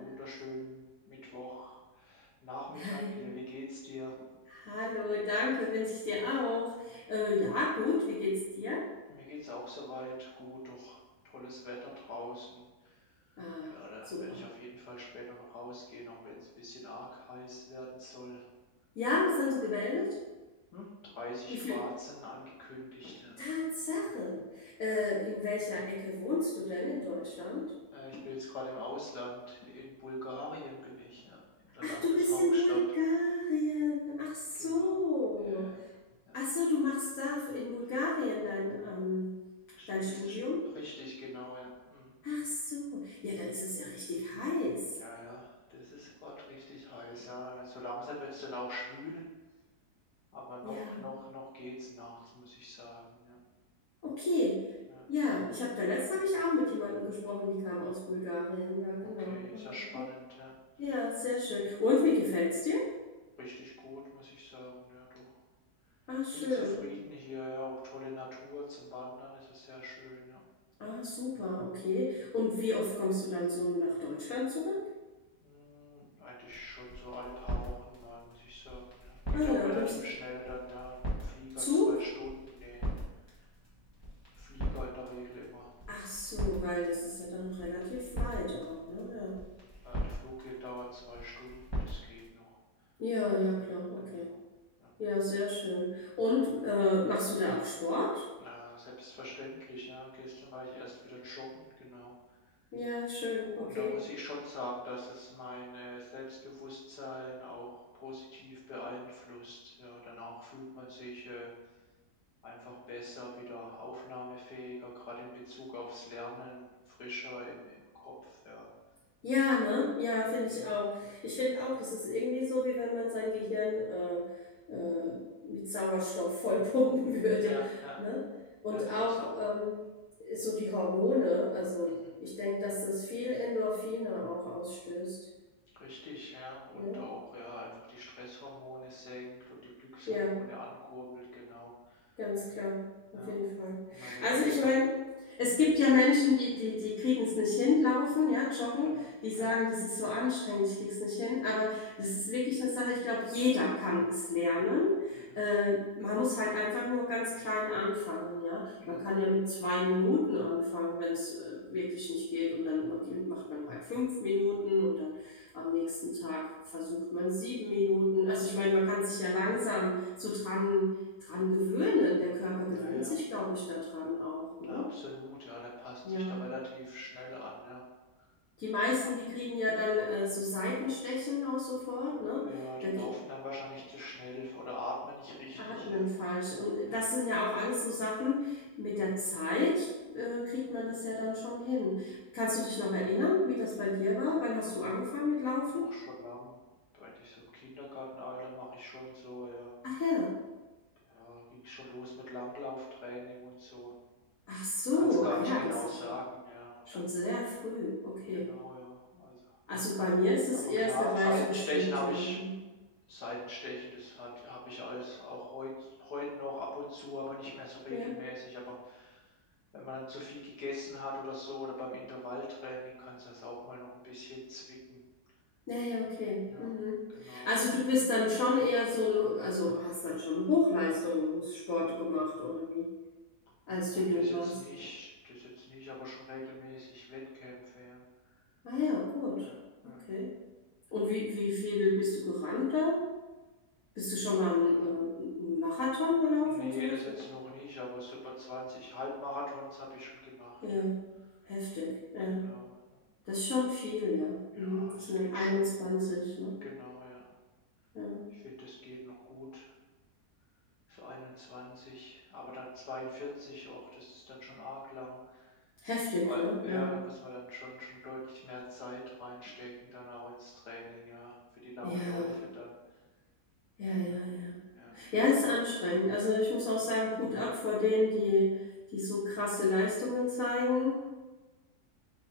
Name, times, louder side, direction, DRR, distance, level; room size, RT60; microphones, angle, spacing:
voice 1, 0.0-4.3 9.1-13.0 13.7-18.5 20.7-23.4 24.8-25.0 27.9-32.8 34.6-35.0 35.4-35.8 36.3-36.4 39.7-40.4 40.7-42.2 45.0-49.2 50.3-53.4 54.9-55.1 59.0-60.6 63.4-65.4 66.3-70.4 75.4-82.8 84.4-86.0 89.8-92.6 94.0-94.4 94.8-94.9 98.4-102.1 103.4-111.5 112.4-118.7 120.6-120.7 127.4-128.0 128.7-129.3 131.8-132.1 135.7-142.0 143.1-143.3 143.9-144.7 148.8-149.1 149.4-149.6 155.3-155.4 158.8-159.1 169.4-169.7 172.6-173.2 174.6-177.9 182.5-186.1 186.5-187.0 194.6-195.0 195.8-196.6 196.9-199.8 201.1-204.0 204.9-207.0 208.3-209.6 210.8-212.4 213.1-219.3 219.7-225.0 226.5-226.7 227.1-227.5 233.9-238.0 239.4-239.6 239.8-240.0 244.2-244.9 246.4-250.9 252.2-253.0 254.5-255.6 256.6-257.3 258.3-259.7 260.9-265.6 266.2-271.4 271.6-272.7 273.9-274.3 274.7-275.0, left 1 dB, 80° left, -4 dB, 1.8 m, -43 dB
voice 2, 2.7-3.1 4.5-8.8 13.4-13.8 14.1-14.4 19.0-20.2 21.5-21.8 23.4-27.6 31.8-35.7 36.3-39.3 39.9-40.6 42.2-44.8 50.6-51.0 54.0-54.6 55.1-59.7 60.8-62.9 66.1-66.7 70.8-74.8 79.3-79.9 81.6-81.9 85.9-89.4 93.0-94.3 95.0-98.2 102.7-103.9 119.2-124.3 124.7-127.6 128.0-128.2 128.6-129.7 130.2-135.2 136.7-137.0 140.1-140.4 142.2-142.8 143.1-144.9 145.2-166.4 166.7-170.9 171.2-174.8 176.0-176.4 178.6-182.5 182.8-183.1 185.6-195.8 199.8-200.3 204.5-205.6 206.9-208.5 209.7-212.5 217.9-218.1 225.7-232.9 233.7-234.5 238.6-239.5 240.1-240.3 240.9-243.0 244.0-247.0 250.6-251.0 251.5-252.5 253.3-256.6 257.9-258.2 265.8-266.9 271.8-272.4 273.8-274.6 274.9-278.6 278.9-281.0, left 3 dB, 60° left, -6 dB, 1.2 m, -31 dB
sound 1, 76.5-92.3, equal, 15° left, 1.1 m, -41 dB
4.0 x 2.8 x 4.1 m, 1.1 s
omnidirectional pair, 1.7 m